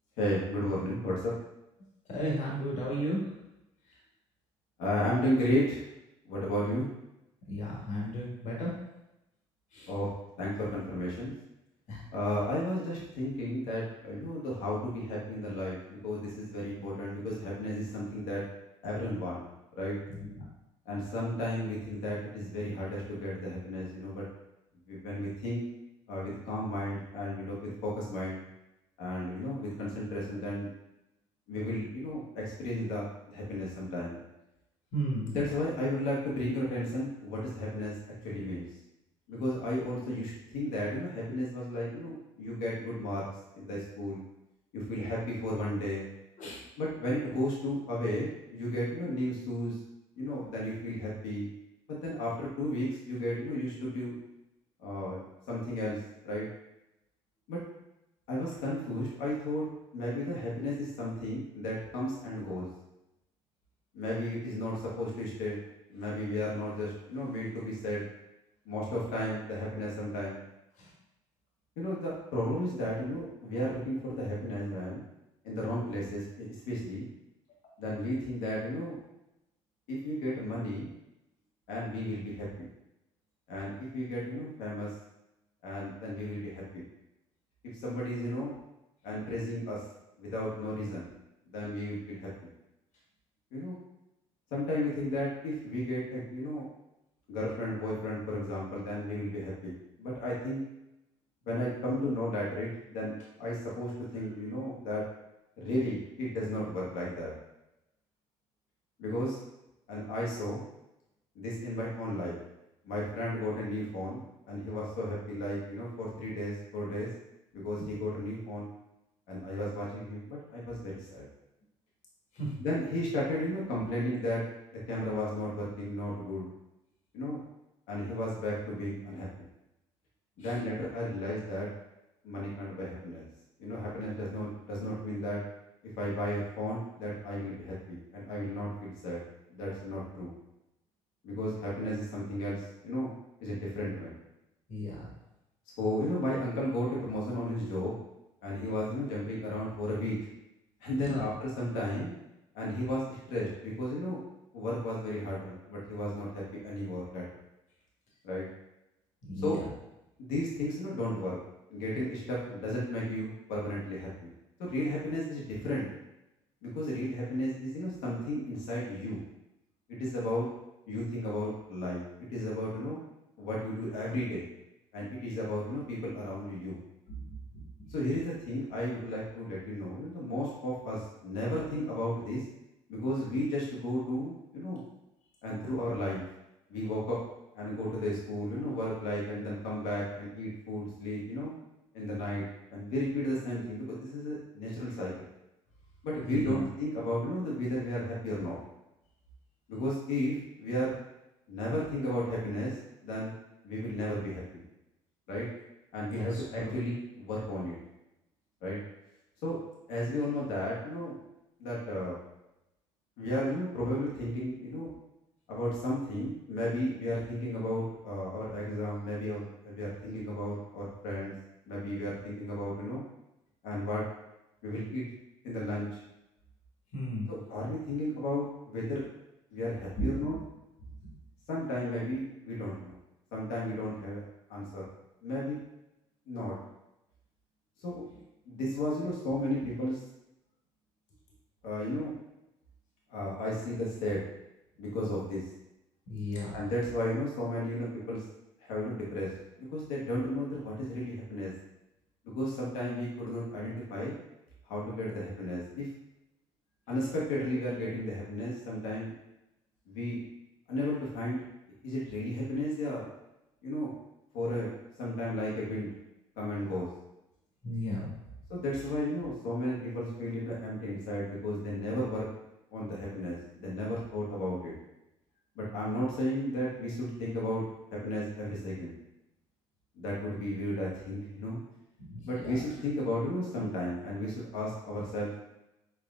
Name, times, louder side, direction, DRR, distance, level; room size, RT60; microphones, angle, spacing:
voice 1, 0.2-1.3 4.8-5.8 6.3-6.9 9.9-10.1 10.4-11.3 12.1-18.4 18.8-19.4 19.8-20.0 20.8-24.2 24.9-25.6 26.1-28.4 29.0-30.7 31.5-34.2 35.3-38.0 38.2-38.7 39.3-43.3 43.5-44.2 44.7-46.1 46.8-49.8 50.2-51.5 51.9-54.1 54.8-56.0 56.2-56.5 57.5-57.6 58.3-59.6 59.9-62.7 63.9-65.6 65.9-68.0 68.6-70.4 71.8-75.1 75.4-77.1 77.8-79.0 79.9-80.9 81.7-82.5 83.5-84.9 85.6-86.8 87.7-88.5 89.0-89.8 90.2-91.1 91.5-92.5 93.5-93.8 94.5-96.6 97.3-99.7 100.0-100.6 101.5-103.1 103.4-105.0 105.6-107.3 109.0-109.4 109.9-110.7 111.3-112.4 112.8-114.2 114.5-117.1 117.5-118.7 119.3-121.3 122.6-124.4 124.9-126.5 127.1-127.4 127.9-129.3 130.4-131.7 132.2-133.3 133.6-135.4 136.0-139.2 139.5-140.3 141.2-143.1 143.4-144.1 145.8-147.9 148.4-150.3 150.8-152.1 152.5-154.2 154.5-157.2 158.2-158.4 159.4-159.6 160.2-161.4 161.7-164.3 164.6-165.9 166.6-169.2 169.9-170.5 170.9-172.0 172.3-173.0 173.4-174.5 174.9-176.8 177.9-182.4 182.9-184.8 185.4-186.2 186.7-187.2 187.5-191.5 191.9-192.4 192.7-195.3 196.0-198.6 199.7-200.9 201.5-203.3 203.6-204.4 205.3-205.5 205.9-207.8 208.6-208.8 209.4-209.6 209.9-211.2 211.6-212.2 213.2-214.9 215.5-221.3 221.7-223.0 223.6-224.0 224.6-225.0 225.4-226.0 227.3-229.0 229.5-230.4 231.5-232.9 233.3-234.2 234.5-234.9 235.2-235.6 236.3-236.5 237.8-238.0 238.5-240.0 241.6-242.1 243.1-244.3 244.8-245.5 246.5-248.2 248.6-249.3 249.6-251.5 252.2-254.1 254.7-255.9 256.9-259.1 259.9-260.2 260.7-261.4 261.8-263.1 263.6-263.9 264.3-264.7 265.0-265.9 266.4-266.9 268.5-272.3 272.7-274.7 275.5-277.6 277.9-278.9 280.0-281.6 282.2-285.3, left 1 dB, 80° left, -5 dB, 1.2 m, -34 dB
voice 2, 2.1-3.3 7.5-8.8 9.7-9.9 11.9-12.0 20.1-20.5 34.9-35.4 46.4-46.6 70.8-70.9 117.8-117.9 122.3-122.5 130.4-130.5 144.7-145.1 151.1-151.3 159.2-159.6 177.1-177.9 196.2-196.6 206.1-206.7 210.0-210.1 226.9-227.3 230.0-230.3 230.8-231.1 238.5-238.6 239.6-239.7 246.1-246.5 267.6-268.1 282.0-282.6, equal, 60° left, -3 dB, 1.4 m, -35 dB
5.6 x 3.5 x 2.4 m, 0.89 s
hypercardioid pair, 60°, 14 cm